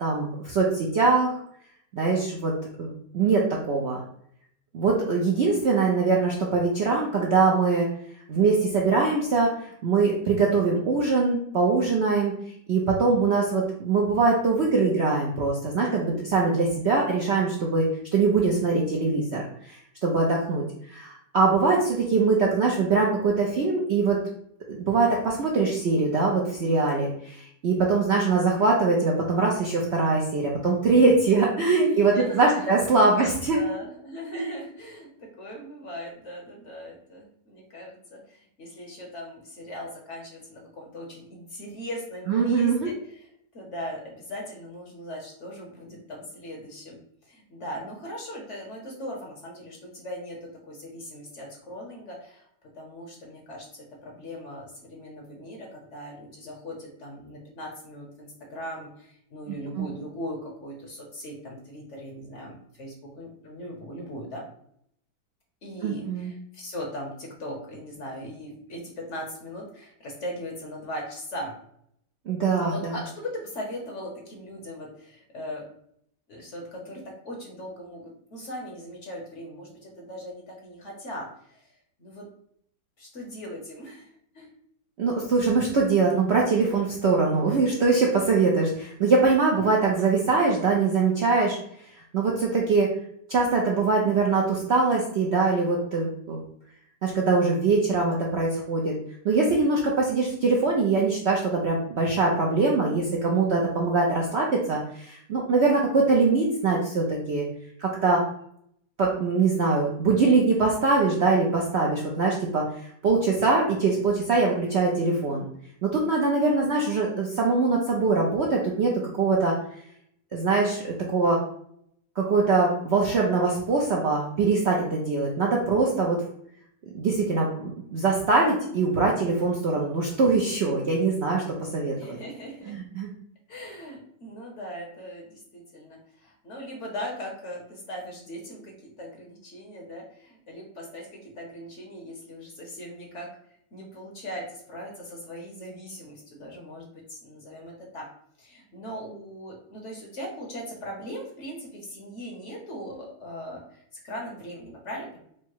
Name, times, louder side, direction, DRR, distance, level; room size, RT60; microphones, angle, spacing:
voice 1, 0.0-1.3 1.9-2.5 2.8-4.0 4.7-7.9 8.3-12.3 12.7-17.9 18.1-24.2 24.7-33.6 34.3-34.5 42.3-42.9 59.8-59.9 65.8-66.3 72.3-72.9 85.0-91.6 92.1-92.9 93.3-96.4 97.0-99.0 99.2-107.4 107.8-108.2 109.0-115.4 115.8-119.5 120.3-121.4 122.2-126.2 126.9-131.4 131.7-132.2 132.7-133.1, right 4 dB, 60° right, -2 dB, 0.7 m, -23 dB
voice 2, 31.7-52.5 52.7-64.4 65.6-71.5 72.6-75.6 76.3-81.7 82.0-82.3 83.0-84.5 131.9-132.7 133.5-143.3 143.7-148.1 148.4-155.2, equal, 50° left, 0 dB, 1.0 m, -39 dB
4.6 x 2.1 x 4.5 m, 0.68 s
omnidirectional pair, 1.8 m